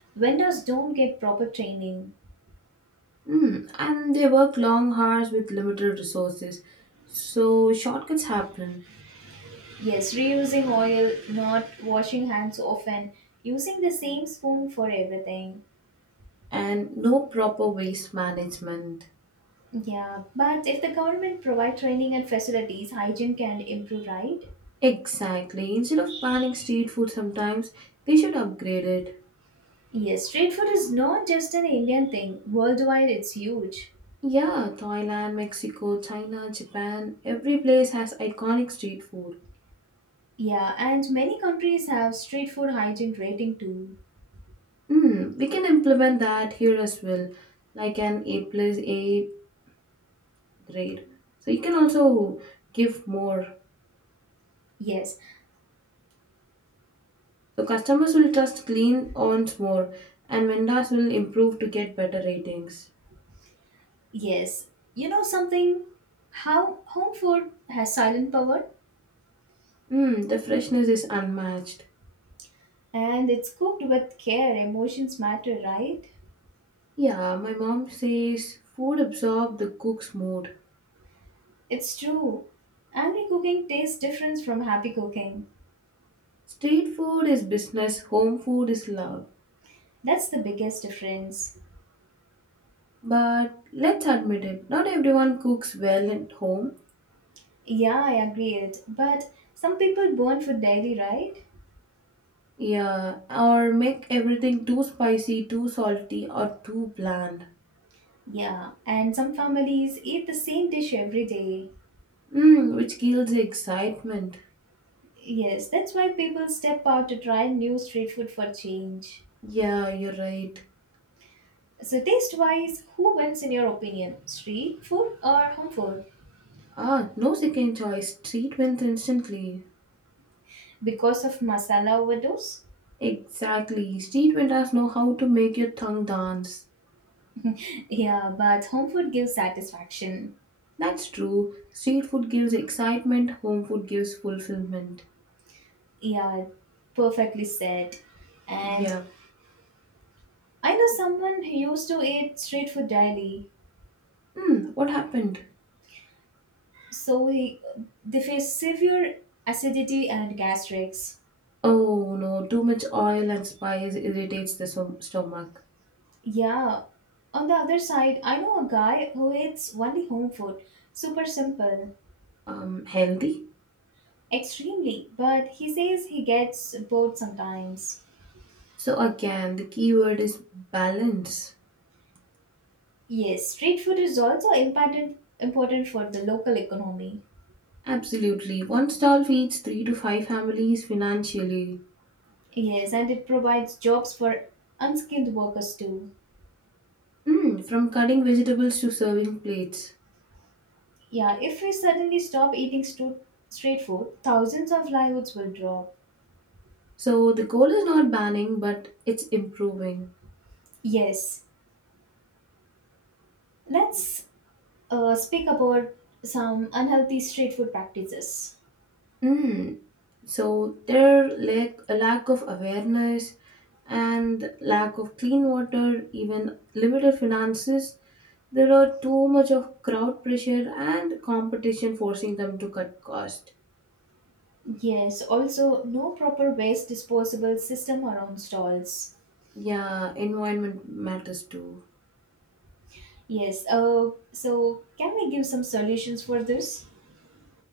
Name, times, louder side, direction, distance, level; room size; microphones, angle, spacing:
voice 1, 0.2-2.1 9.0-13.1 13.4-15.6 19.7-24.4 26.1-26.4 29.9-33.9 40.4-43.9 54.8-55.3 64.1-64.5 65.0-65.8 66.3-68.6 72.9-76.0 81.7-82.4 82.9-85.4 90.0-91.5 97.7-99.3 99.6-101.3 108.3-111.6 115.2-119.2 121.9-126.0 130.5-132.6 137.4-140.3 146.0-146.5 147.0-147.9 148.5-148.9 150.6-153.4 155.9-156.0 156.8-159.1 159.5-161.1 166.3-166.8 167.3-170.6 171.0-171.9 174.3-177.9 183.1-185.1 185.4-187.2 192.6-194.4 194.8-196.1 201.1-203.2 203.5-205.8 210.8-211.2 213.7-214.2 214.9-215.9 216.2-218.5 234.6-239.1 243.3-244.1 244.4-246.8, right 2 dB, 65° right, 1.3 m, -25 dB
voice 2, 3.2-6.6 7.1-8.8 16.5-19.1 24.8-29.2 34.2-39.4 44.9-47.4 47.7-49.4 50.7-51.0 51.5-53.5 57.6-62.8 69.9-71.7 77.0-80.5 86.6-89.2 93.0-96.7 102.6-107.5 112.3-114.4 119.4-120.6 126.8-129.6 133.0-136.6 140.8-145.0 148.6-149.0 154.3-155.4 161.6-165.5 172.5-173.4 178.8-181.5 187.9-191.8 197.3-199.9 207.0-210.1 219.2-219.7 220.3-223.3 223.9-227.9 228.5-233.4 239.6-241.8, right 1 dB, 25° right, 1.5 m, -24 dB
4.4 x 3.5 x 3.0 m
head